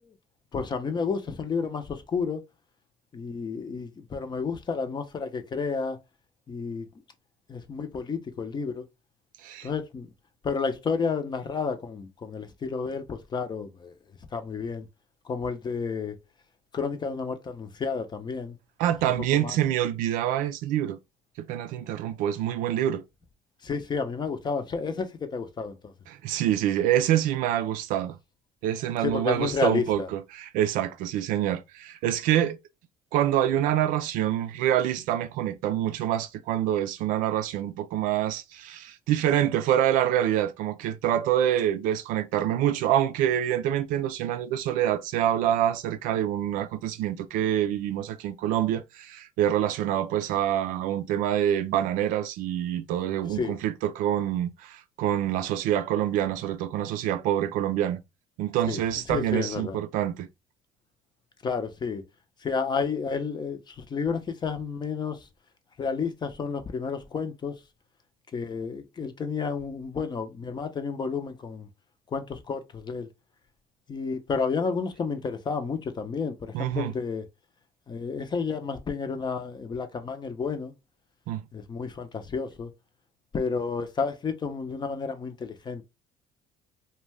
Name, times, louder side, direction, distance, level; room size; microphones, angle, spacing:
voice 1, 0.5-2.4 3.1-6.0 6.5-6.9 7.5-8.8 9.6-10.1 10.4-13.9 14.3-14.9 15.3-16.2 16.7-18.6 19.3-19.6 23.6-25.8 29.0-30.1 53.3-53.6 58.7-58.8 59.1-59.8 61.4-62.0 62.4-65.3 65.8-67.6 68.3-71.7 72.1-73.1 73.9-77.3 77.9-80.7 81.5-82.7 83.3-85.8, left 5 dB, 30° left, 0.6 m, -31 dB
voice 2, 18.8-21.0 21.4-23.0 26.1-28.2 28.6-32.6 33.1-58.0 58.4-60.3 76.5-76.9 81.3-81.4, right 11 dB, 75° right, 0.4 m, -26 dB
2.5 x 2.2 x 3.2 m
supercardioid pair, 90°, 14 cm